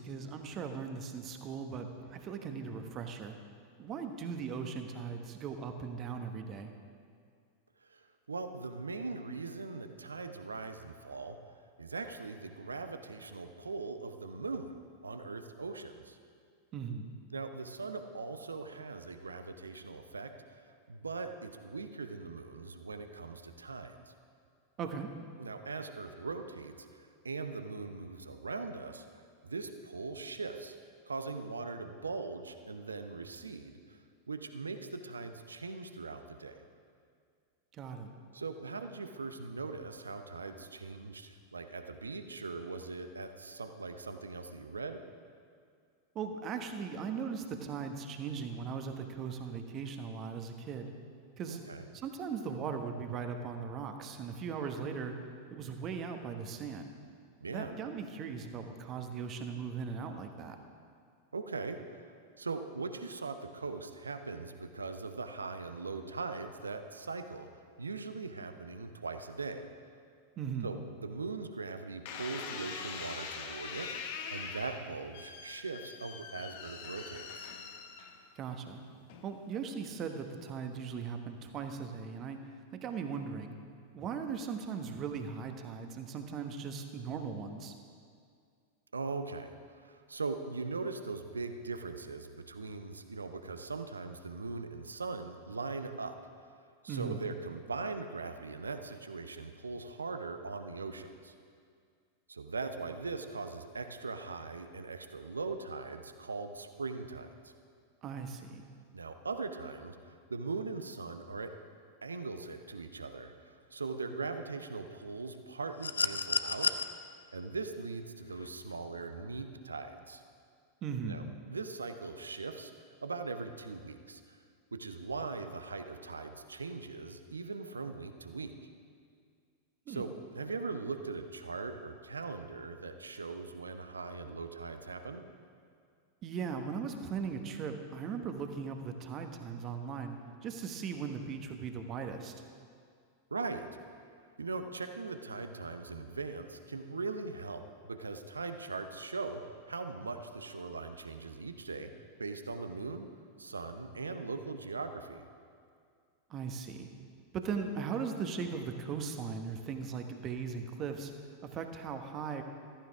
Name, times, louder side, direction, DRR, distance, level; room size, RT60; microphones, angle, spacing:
voice 1, 0.0-3.4 3.8-6.7 16.7-17.1 24.8-25.1 37.7-38.1 46.1-50.9 51.4-51.6 51.9-55.1 55.5-56.9 57.5-60.6 70.4-70.7 78.4-78.8 79.2-82.4 82.7-83.5 83.9-87.7 96.9-97.2 108.0-108.6 120.8-121.2 129.9-130.1 136.2-142.3 156.3-156.9 157.3-161.1 161.4-162.4, right 6 dB, 30° right, 6 dB, 1.2 m, -38 dB
voice 2, 7.8-11.4 11.8-16.2 17.3-24.1 25.4-29.0 29.4-30.8 31.1-34.0 34.3-36.6 38.3-45.0 51.5-51.9 57.4-57.8 61.3-67.5 67.8-69.7 70.6-73.9 74.3-77.5 88.9-96.1 96.8-101.3 102.3-107.5 108.9-111.5 112.0-120.2 121.0-122.7 123.0-124.4 124.7-128.5 129.9-135.2 143.3-143.7 144.4-151.9 152.2-153.1 153.4-155.3, right 4 dB, 75° right, 8 dB, 0.7 m, -40 dB
sound 1, 72.1-78.5 79.1-79.6, left 6 dB, 50° left, 1.2 m, -43 dB
sound 2, 115.8-116.8 118.4-118.5, left 4 dB, 75° left, 0.4 m, -30 dB
14.5 x 14.0 x 3.5 m, 2.2 s
figure-of-eight pair, 90°, 0 cm